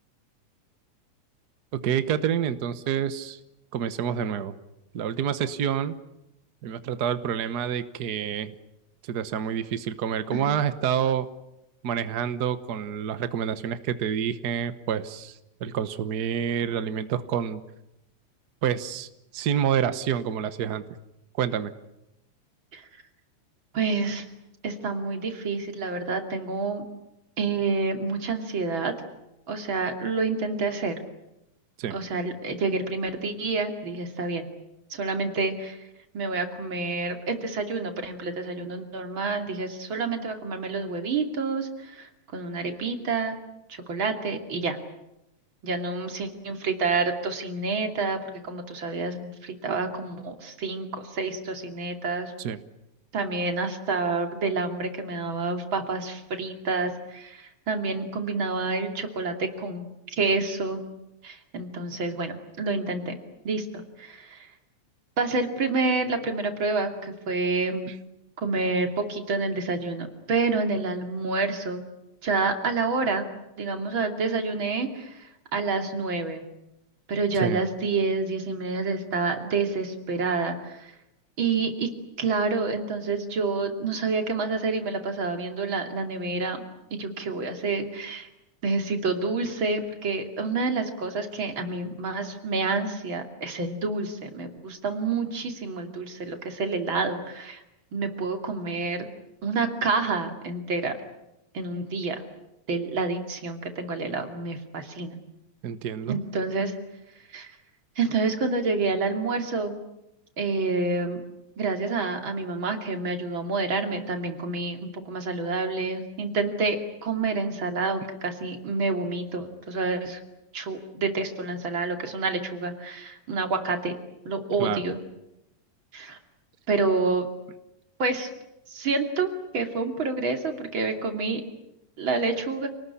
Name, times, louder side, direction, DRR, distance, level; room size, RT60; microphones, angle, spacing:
voice 1, 1.8-3.4 3.7-4.5 4.9-6.0 6.6-8.5 9.0-11.3 11.8-17.6 18.6-20.8 21.4-21.7 31.8-31.9 52.4-52.6 77.4-77.6 105.6-106.2 124.6-124.8, right 8 dB, 75° right, 12 dB, 0.9 m, -28 dB
voice 2, 23.7-24.3 24.6-26.8 27.4-28.9 29.5-31.0 31.9-34.4 34.9-35.9 36.1-43.4 43.7-44.8 45.6-52.3 53.1-60.8 61.2-63.1 63.4-64.5 65.2-67.9 68.4-71.8 72.2-73.3 73.6-76.4 77.1-80.9 81.4-81.9 82.2-86.6 86.9-88.3 88.6-97.6 97.9-99.0 99.4-100.9 101.5-102.2 102.7-105.2 106.1-106.8 107.3-107.6 107.9-109.8 110.4-111.2 111.6-120.2 120.5-123.9 124.2-125.0 125.9-126.2 126.7-127.3 128.0-128.3 128.7-129.3 129.5-131.4 132.0-132.7, right 3 dB, 40° right, 5 dB, 3.3 m, -28 dB
28.5 x 19.5 x 9.9 m, 0.89 s
omnidirectional pair, 3.5 m